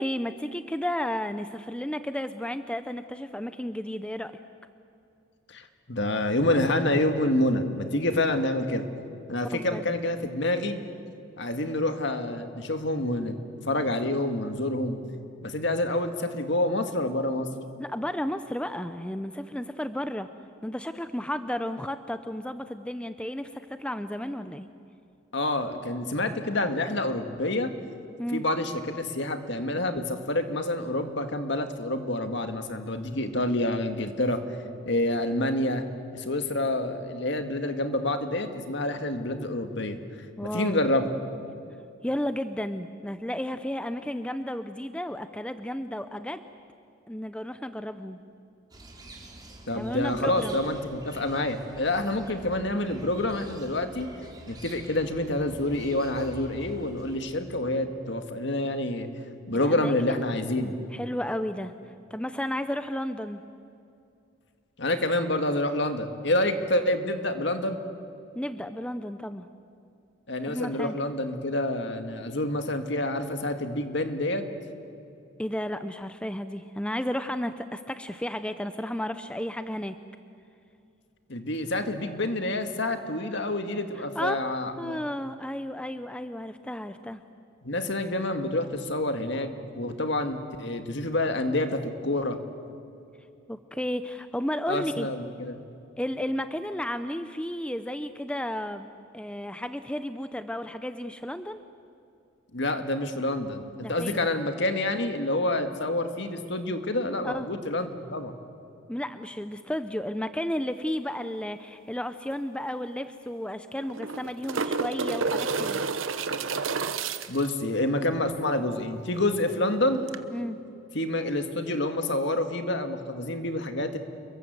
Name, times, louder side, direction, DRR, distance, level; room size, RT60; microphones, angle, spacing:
voice 1, 0.0-4.3 9.5-9.9 17.8-20.3 20.6-24.7 28.2-28.4 40.4-40.8 42.0-46.4 47.1-48.2 49.7-50.6 59.5-60.2 60.9-61.7 62.1-63.4 68.3-69.5 70.5-70.9 75.4-80.0 84.0-84.4 84.8-87.2 93.5-95.1 96.0-98.9 99.1-101.6 103.8-104.2 107.2-107.5 108.9-115.8 120.3-120.6, left 1 dB, 5° left, 10 dB, 0.6 m, -33 dB
voice 2, 5.5-8.8 9.3-10.8 11.4-13.4 13.6-15.0 15.4-17.5 25.3-27.7 28.3-34.4 34.9-35.8 36.1-40.0 40.4-41.1 49.7-54.1 54.5-59.1 59.5-60.7 64.8-67.8 70.3-74.4 81.3-85.0 87.6-92.4 94.7-95.6 102.5-108.4 117.3-120.0 120.9-124.0, left 1 dB, 55° left, 7 dB, 2.0 m, -28 dB
sound 1, 48.7-57.2, right 1 dB, 20° right, 3.3 m, -47 dB
sound 2, 112.3-112.4 112.7-112.8 113.8-117.5 120.1-120.2, right 4 dB, 70° right, 1.1 m, -30 dB
29.5 x 22.5 x 8.0 m, 2.5 s
head